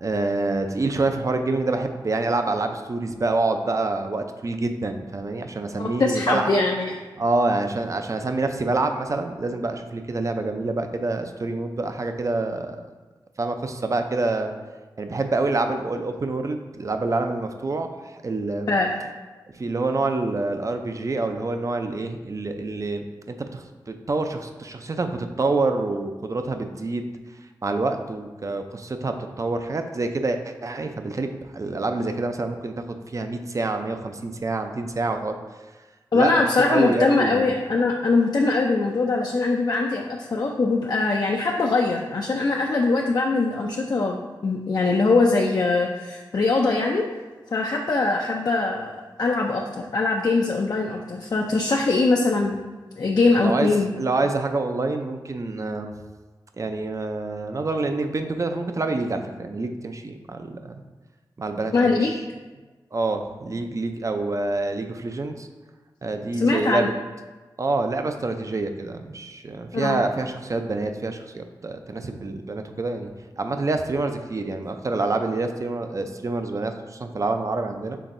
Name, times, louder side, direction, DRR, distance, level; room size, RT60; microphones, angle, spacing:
voice 1, 0.0-6.6 7.2-12.8 13.4-14.5 15.0-18.7 19.5-27.1 27.6-35.3 36.1-36.3 36.6-37.5 53.4-55.9 56.6-60.8 61.4-62.0 62.9-65.5 66.0-66.9 67.6-73.1 73.4-78.0, right 3 dB, 40° right, 6 dB, 0.4 m, -27 dB
voice 2, 5.8-7.0 18.7-18.9 36.1-47.1 47.5-48.9 49.2-52.6 53.0-53.9 61.7-62.1 66.4-66.9 69.7-70.0, left 3 dB, 50° left, 0 dB, 0.4 m, -22 dB
5.8 x 3.5 x 2.5 m, 1.3 s
cardioid pair, 50°, 8 cm